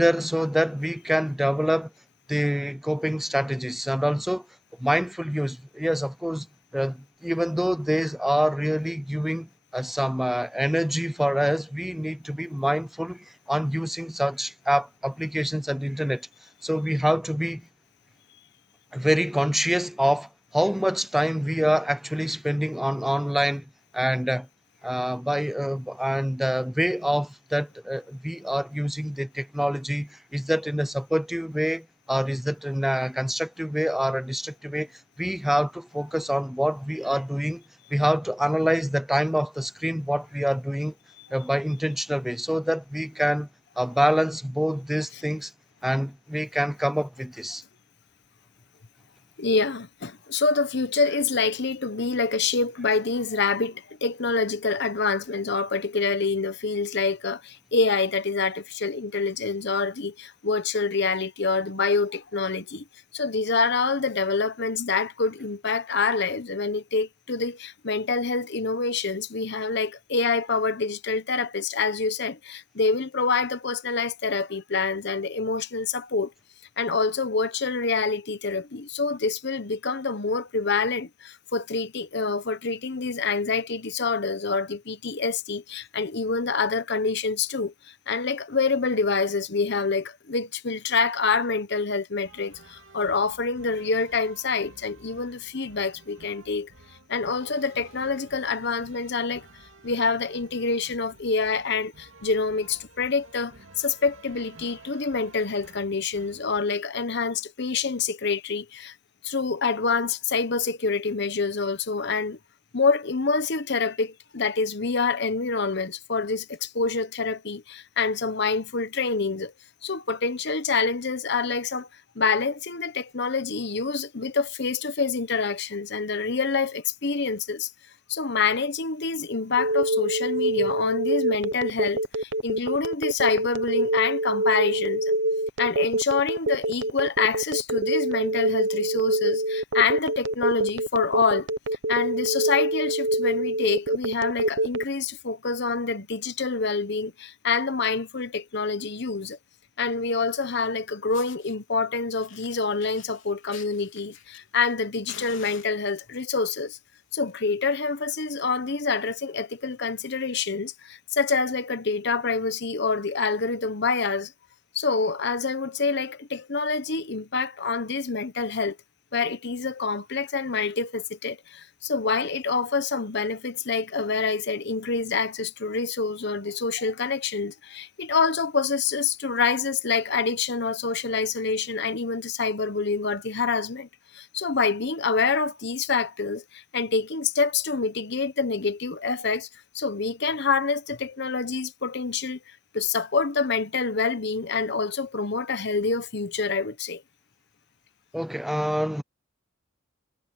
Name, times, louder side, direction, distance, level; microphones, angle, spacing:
voice 1, 0.0-1.9 2.3-4.4 4.8-6.5 6.7-16.3 16.6-17.6 18.9-23.6 23.9-24.5 24.8-34.9 35.2-37.6 37.9-40.9 41.3-43.5 43.8-45.5 45.8-47.6 198.1-199.0, equal, ahead, 0.5 m, -26 dB
voice 2, 49.4-62.8 63.1-76.3 76.8-96.7 97.1-99.5 99.8-108.9 109.2-112.4 112.7-119.5 119.8-121.9 122.1-127.7 128.1-135.1 135.6-141.5 141.9-149.4 149.8-156.8 157.1-164.3 164.7-168.8 169.1-183.9 184.1-189.5 189.7-197.0, left 4 dB, 55° left, 1.0 m, -26 dB
Heroic Charge, 92.2-106.6, right 3 dB, 80° right, 2.4 m, -52 dB
Telephone, 129.6-144.8, right 1 dB, 65° right, 0.8 m, -25 dB
Fire, 150.6-150.7 151.1-151.5 152.1-154.7 155.1-156.2 157.0-157.3 157.6-157.7 158.1-158.2 158.4-158.7 159.2-159.3 160.3-160.4, left 8 dB, 75° left, 3.8 m, -47 dB
head